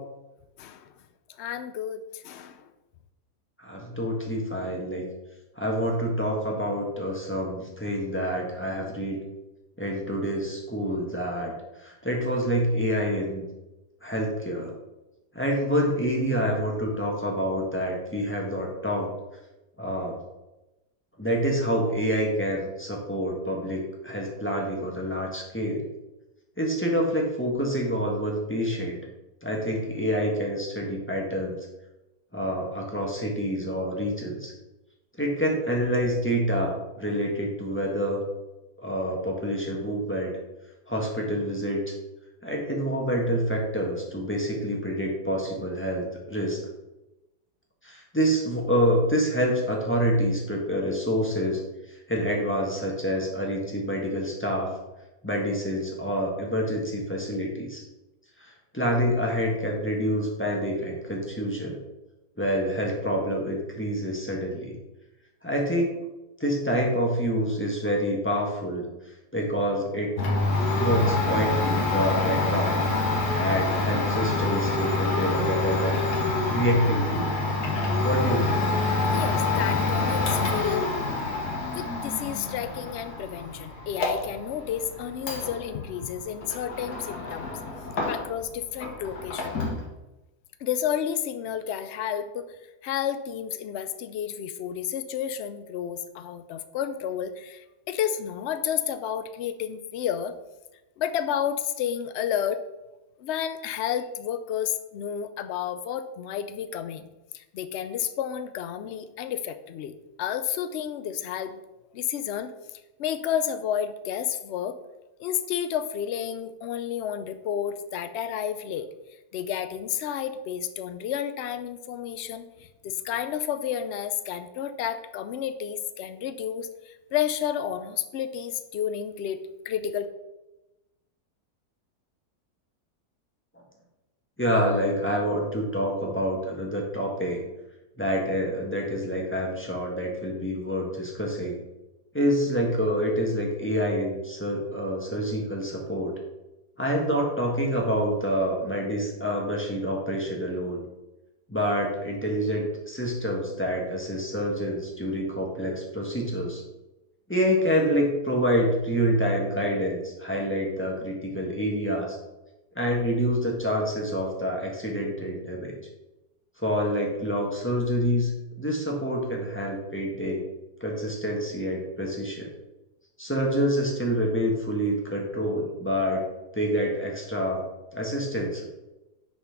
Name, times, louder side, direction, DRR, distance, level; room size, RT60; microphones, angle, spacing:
voice 1, 1.4-2.6 79.1-80.9 81.7-87.5 88.1-89.6 90.6-92.4 92.8-100.3 101.0-102.6 103.2-107.1 107.3-109.9 110.2-111.6 111.9-112.5 113.0-114.7 115.2-118.9 119.3-122.5 122.8-129.4 129.6-130.1, left 9 dB, 65° left, 11 dB, 0.7 m, -31 dB
voice 2, 3.6-5.0 5.5-9.2 9.8-11.5 11.8-13.4 14.0-14.7 15.3-19.1 19.8-20.2 21.2-25.8 26.6-29.0 29.4-31.6 32.3-34.5 35.2-38.2 38.8-40.3 40.9-41.9 42.4-46.6 47.8-51.6 52.1-54.7 55.2-57.8 58.4-61.8 62.4-64.7 65.4-65.9 66.4-68.8 69.3-70.1 70.7-72.8 73.3-75.9 76.5-77.4 78.0-78.6 134.4-137.4 138.0-141.5 142.1-146.1 146.8-150.8 151.5-156.6 157.3-162.2 162.7-165.8 166.6-170.4 170.8-172.5 173.2-176.2 176.5-177.6 177.9-178.6, equal, 10° left, -2 dB, 1.4 m, -27 dB
Domestic sounds home sounds, 70.2-88.5 88.8-89.8, left 3 dB, 80° left, 2.1 m, -27 dB
6.7 x 4.3 x 5.7 m, 0.99 s
omnidirectional pair, 1.6 m